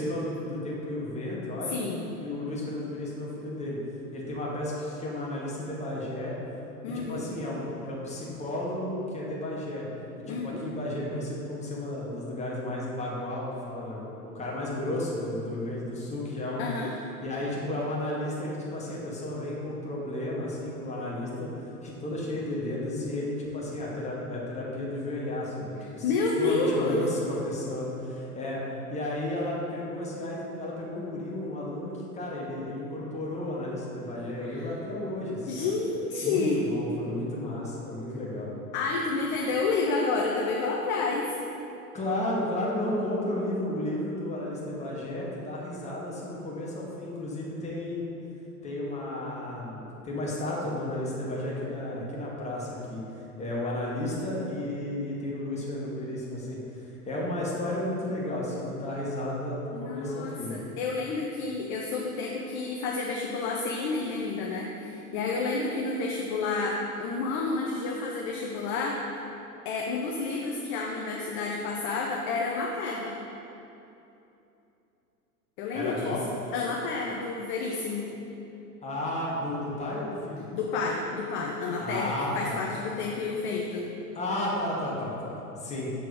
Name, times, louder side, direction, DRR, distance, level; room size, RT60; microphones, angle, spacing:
voice 1, 0.0-1.8 2.2-3.8 4.1-6.4 6.9-9.9 10.3-16.6 17.2-21.5 21.8-28.6 28.9-35.7 36.2-38.5 41.9-48.0 48.6-53.0 53.4-60.6 75.7-76.2 78.8-80.4 81.8-82.6 84.1-85.9, left 1 dB, 15° left, -4 dB, 1.2 m, -33 dB
voice 2, 1.7-2.0 6.8-7.2 10.3-10.6 16.6-16.9 26.0-27.0 34.4-34.7 35.5-36.6 38.7-41.3 59.7-69.0 69.6-73.2 75.6-76.2 76.5-78.1 80.5-83.9, left 3 dB, 30° left, -2 dB, 0.5 m, -30 dB
6.9 x 3.3 x 5.1 m, 2.9 s
figure-of-eight pair, 90°, 47 cm